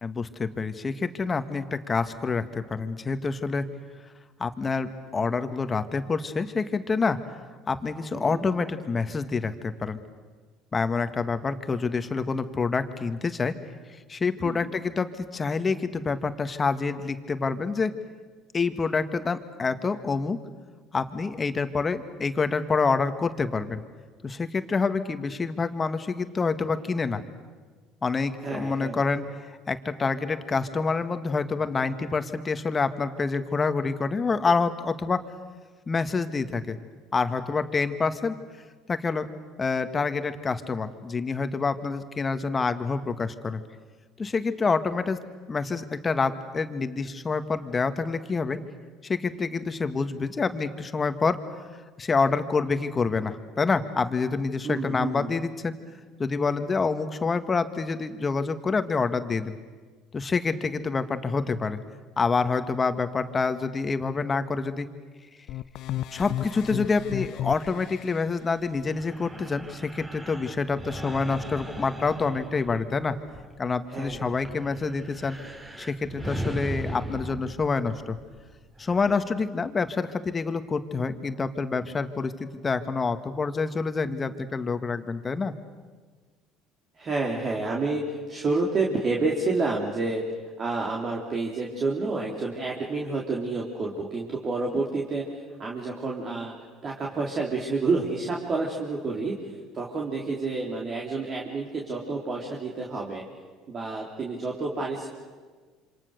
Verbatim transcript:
হ্যাঁ, বুঝতে পেরেছি। এক্ষেত্রে না আপনি একটা কাজ করে রাখতে পারেন। যেহেতু আসলে আপনার অর্ডারগুলো রাতে পড়ছে, সেক্ষেত্রে না আপনি কিছু অটোমেটেড মেসেজ দিয়ে রাখতে পারেন। বা এমন একটা ব্যাপার কেউ যদি আসলে কোনো প্রোডাক্ট কিনতে চায়, সেই প্রোডাক্টটা কিন্তু আপনি চাইলেই কিন্তু ব্যাপারটা সাজিয়ে লিখতে পারবেন যে, এই প্রোডাক্টের দাম এত অমুক, আপনি এইটার পরে এই কয়টার পরে অর্ডার করতে পারবেন। তো সেক্ষেত্রে হবে কি বেশিরভাগ মানুষই কিন্তু হয়তোবা কিনে না। অনেক হ্যাঁ, মনে হ্যাঁ। করেন একটা টার্গেটেড কাস্টমারের মধ্যে হয়তোবা নব্বই পার্সেন্ট ই আসলে আপনার পেজে ঘোরাঘুরি করে অ আর অথ অথবা মেসেজ দিয়ে থাকে। আর হয়তোবা দশ পার্সেন্ট থাকে হলো অ্যা টার্গেটেড কাস্টমার যিনি হয়তোবা আপনাদের কেনার জন্য আগ্রহ প্রকাশ করেন। তো সেক্ষেত্রে অটোমেটেড মেসেজ একটা রাতের নির্দিষ্ট সময় পর দেওয়া থাকলে কি হবে? সেক্ষেত্রে কিন্তু সে বুঝবে যে আপনি একটু সময় পর সে অর্ডার করবে কি করবে না। তাই না? আপনি যেহেতু নিজস্ব হুম, একটা হুম, নাম্বার হুম। দিয়ে দিচ্ছেন। যদি বলেন যে অমুক সময়ের পর আপনি যদি যোগাযোগ করে আপনি অর্ডার দিয়ে দেন। তো সেক্ষেত্রে কিন্তু ব্যাপারটা হতে পারে। আবার হয়তোবা ব্যাপারটা যদি এভাবে না করে যদি সবকিছুতে যদি আপনি অটোমেটিক্যালি মেসেজ না দিয়ে নিজে, নিজে করতে চান, সেক্ষেত্রে তো বিষয়টা আপনার সময় নষ্টের মাত্রাও তো অনেকটাই বাড়ে, তাই না? কারণ আপনি যদি হ্যাঁ, হ্যাঁ। সবাইকে মেসেজ দিতে চান, সেক্ষেত্রে তো আসলে আপনার জন্য সময় নষ্ট। সময় নষ্ট ঠিক না, ব্যবসার খাতিরে এগুলো করতে হয়। কিন্তু আপনার ব্যবসার পরিস্থিতি তো এখনো অত পর্যায়ে চলে যায়নি যে আপনি একটা লোক রাখবেন, তাই না? হ্যাঁ, হ্যাঁ। আমি শুরুতে ভেবেছিলাম যে আ আমার পেজের জন্য একজন অ্যাডমিন হয়তো নিয়োগ করব। কিন্তু পরবর্তীতে আমি যখন আ টাকা-পয়সার বিষয়গুলো হিসাব করা শুরু করি, তখন দেখি যে মানে একজন অ্যাডমিনকে যত পয়সা দিতে হবে বা তিনি যত পারিস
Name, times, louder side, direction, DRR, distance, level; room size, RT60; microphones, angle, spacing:
voice 1, 0.0-3.6 4.4-7.2 7.7-10.0 10.7-13.5 14.1-17.9 18.5-20.4 20.9-23.8 24.2-27.2 28.0-35.2 35.9-36.8 37.1-38.4 38.9-39.3 39.6-43.6 44.2-45.2 45.5-48.6 49.0-51.4 51.7-55.7 56.2-59.6 60.1-61.8 62.2-64.9 66.1-73.2 73.6-75.4 75.8-78.2 78.8-85.5, left 4 dB, 30° left, 9 dB, 1.9 m, -27 dB
voice 2, 8.1-8.4 14.4-14.7 28.4-29.1 54.6-55.3 73.9-74.2 87.0-90.2 90.6-95.2 95.6-96.5 96.8-99.3 99.7-103.2 103.7-105.1, right 3 dB, 40° right, -2 dB, 3.8 m, -29 dB
sound 1, 65.5-68.2, left 13 dB, 60° left, 0.7 m, -33 dB
My breath and sniffs, 68.8-73.5 73.9-79.1, right 1 dB, 20° right, 3.7 m, -38 dB
27.0 x 26.5 x 6.8 m, 1.5 s
hypercardioid pair, 70°, 0 cm